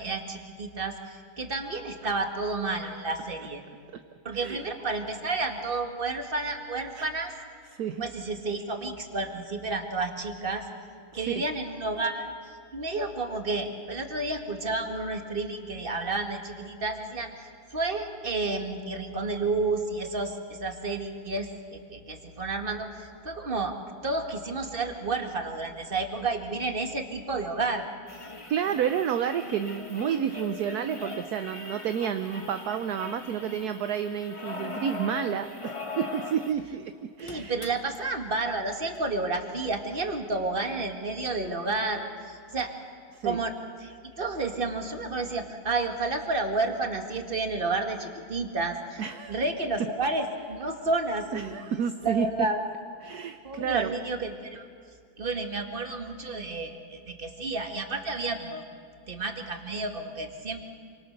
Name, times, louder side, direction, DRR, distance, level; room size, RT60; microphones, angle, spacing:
voice 1, 0.0-3.6 4.3-7.3 8.0-10.7 11.1-12.3 12.7-23.7 24.0-27.9 37.2-42.7 43.2-43.5 43.8-49.0 49.3-51.6 52.0-52.6 53.4-54.7 55.2-58.7 59.1-60.6, right 3 dB, 25° right, 5 dB, 2.1 m, -31 dB
sound 1, 28.1-36.6 36.9-37.0 37.2-38.0 39.0-39.1, left 3 dB, 20° left, 1.2 m, -40 dB
voice 2, 28.5-36.9 37.2-37.5 43.1-43.4 49.0-49.4 51.3-52.3 53.0-53.9, right 8 dB, 60° right, 9 dB, 1.1 m, -30 dB
27.5 x 25.5 x 6.7 m, 2.3 s
omnidirectional pair, 2.2 m